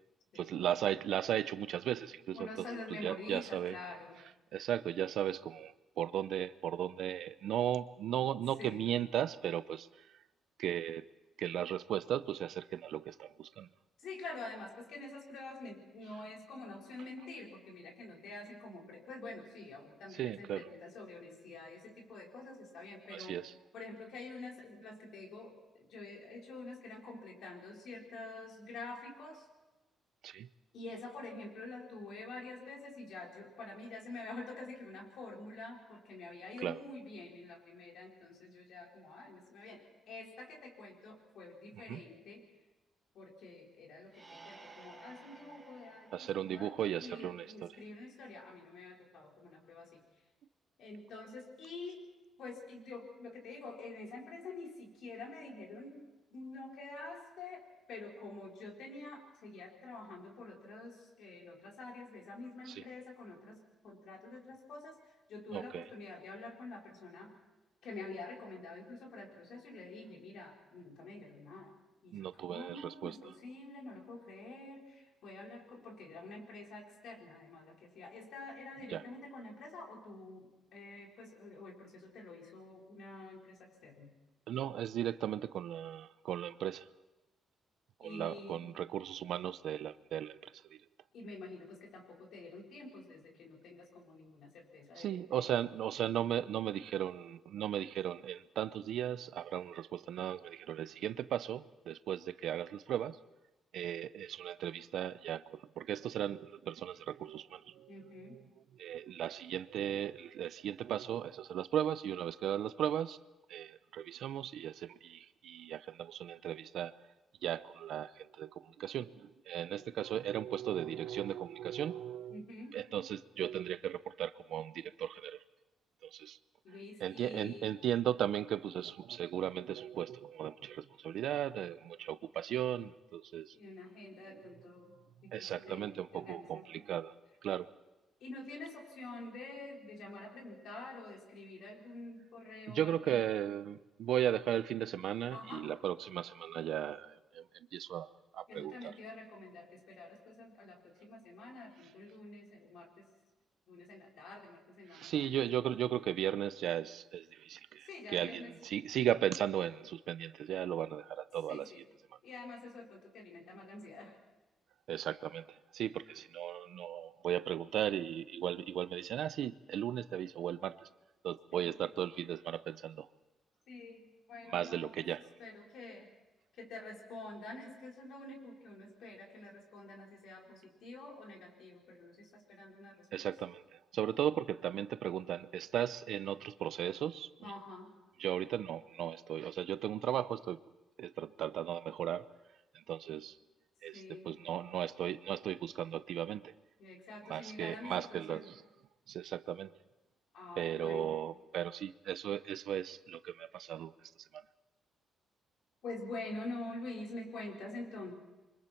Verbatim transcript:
pues las ha, las ha hecho muchas veces incluso, Uno entonces sabe pues ya, ya memoriza, sabe, claro. exacto, ya sabes como por dónde, por dónde, no, no, no que Sí. mientas, pero pues que, que las respuestas pues se acerquen a lo que están buscando. Sí, claro, además, pues que en esas pruebas men- no es como una opción mentir, porque mira que no te hacen como, pre- pues bueno, sí, a uno también le Sí, hacen claro, preguntas sobre honestidad y ese tipo de cosas, está bien, así pero es. por ejemplo que hay unas, las que te digo, yo he hecho unas que eran completando ciertos gráficos Sí, y esa, por ejemplo, la tuve varias veces y ya yo, para mí ya se me había vuelto casi que una fórmula porque me había ido claro. muy bien en la primera, entonces yo ya como, ay, me suena bien. Esta que te cuento fue Ujú. diferente porque era lo que te decía, que como haz un dibujo de algo, Hacer un tal, dibujo y hacerle y, una y historia. escribir una historia. A mí no me había tocado como una prueba así. Entonces, y pues y yo lo que te digo, en esa empresa ni siquiera me dijeron, no quedaste, pero como yo tenía, seguía trabajando por otras, eh, en otras áreas de esa misma Sí, empresa, con otros contratos de otras cosas, yo tuve la ok, oportunidad de hablar con la persona que me había recomendado incluso para el proceso y le dije, mira, nunca me dijeron nada. Y yo, no tuve ¿cómo? No es respuesta. posible, no lo puedo creer. Voy a hablar con, porque era una empresa externa, además, la que hacía. ¿Esta era Ya. directamente con la empresa o tú, eh, pues, o el proceso te lo hizo una empresa externa? No, es directamente con la, con la empresa, con la, Y, con recursos humanos de la, de la empresa directa. y me imagino pues que tampoco te dieron tiempos desde que no tengas como ninguna certeza de, Sí, o de... sea, o sea, no me, no me dijeron, no me dijeron en tantos días habrá una respuesta, nada más me dijeron el siguiente paso, después de que hagas las pruebas, eh, es una entrevista ya con, porque estos eran personas de recursos humanos. Ujú. Eh, la siguiente, el siguiente paso es hacer las pruebas y una vez que hagas las pruebas, eh, revisamos y, hacemos, y, y agendamos una entrevista ya con la gente de comunicación. En este caso era un puesto de dirección de comunicación, Ujú. entonces yo tendría que reportar como a un director general. Entonces, Luis, enti- en- y entiendo también que pues es, seguramente es un puesto como de mucha responsabilidad, de mucha ocupación, entonces y una agenda de pronto difícil exactamente de, un de poco organizar. complicada, claro. ¿Y no tienes opción de, de llamar a preguntar o de escribir algún correo o Yo creo algo? que voy a dejar el fin de semana y Ajá. la próxima semana ya em- empiezo a, a Eso preguntar. también te iba a recomendar que esperaras pues a, a la próxima semana, de pronto el lunes eh, o martes, lunes en la tarde, martes en la Sí, yo, mañana. yo, creo- yo creo que viernes ya es, es difícil que, Sí, ya que el alguien viernes, si- siga pensando en sus pendientes, ya lo van a dejar a todo a sí, la sí. siguiente semana. Y además eso de pronto te alimenta más la ansiedad. Exactamente, sí, porque si no, no voy a preguntar y igual, igual me dicen, ah, sí, el lunes te aviso o el martes. Entonces voy a Sí, estar todo el fin de semana pensando sí. Bueno, más de lo no, que pues ya. espero que, que te respondan. Es que eso es lo único que uno espera, que le respondan, así sea positivo o negativo, pero uno sí está esperando una respuesta. Exactamente. Sobre todo porque también te preguntan, ¿estás en otros procesos? Ajá. Yo ahorita no, no estoy, o sea, yo tengo un trabajo, estoy eh, tra- tratando de mejorar, entonces, este, pues Sí, no, no estoy, no estoy buscando activamente, exacto, más similar que, a mi más que las, situación. sí, exactamente. Ah, bueno. Pero, pero sí, eso, eso es lo que me ha pasado esta semana. Pues bueno, no, Luis, me cuentas entonces.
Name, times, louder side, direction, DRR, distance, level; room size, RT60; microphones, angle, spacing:
voice 1, 0.3-3.8 4.5-9.9 10.6-11.1 11.4-13.7 20.1-20.7 23.1-23.5 30.2-30.5 36.6-36.8 41.9-42.0 46.1-47.7 62.7-62.8 65.5-65.8 72.1-73.1 78.9-79.0 84.5-86.8 88.0-90.8 95.0-103.2 103.7-107.9 108.3-108.4 108.8-113.2 113.5-116.9 117.4-122.4 122.7-125.4 126.0-126.4 127.0-133.6 135.3-137.1 137.4-137.7 142.7-147.4 147.7-148.8 154.9-161.7 164.9-170.8 171.2-173.1 174.5-175.3 183.1-183.6 183.9-187.5 188.2-190.6 191.0-192.2 192.7-193.4 193.8-196.5 197.3-198.6 199.1-199.7 200.6-203.9 204.3-204.4, right 10 dB, 70° right, 15 dB, 0.6 m, -36 dB
voice 2, 2.3-4.2 8.6-8.8 14.0-23.4 23.7-29.5 30.7-42.5 43.1-50.0 50.8-52.0 52.4-67.4 67.8-71.7 72.0-84.2 88.0-88.6 91.1-95.6 107.9-108.4 122.3-122.8 126.6-127.7 133.5-135.0 135.2-136.6 138.2-143.2 145.3-145.7 148.5-153.1 153.7-155.4 157.8-158.6 161.5-161.8 162.2-164.2 171.5-171.8 173.7-174.9 175.4-176.1 176.6-183.3 187.4-188.0 193.9-194.3 196.8-198.5 200.3-201.2 205.8-208.1, left 2 dB, 70° left, 0 dB, 4.6 m, -48 dB
sound 1, 44.1-47.7, right 3 dB, 15° right, 4.9 m, -56 dB
28.0 x 24.0 x 4.5 m, 1.1 s
cardioid pair, 165°, 0 cm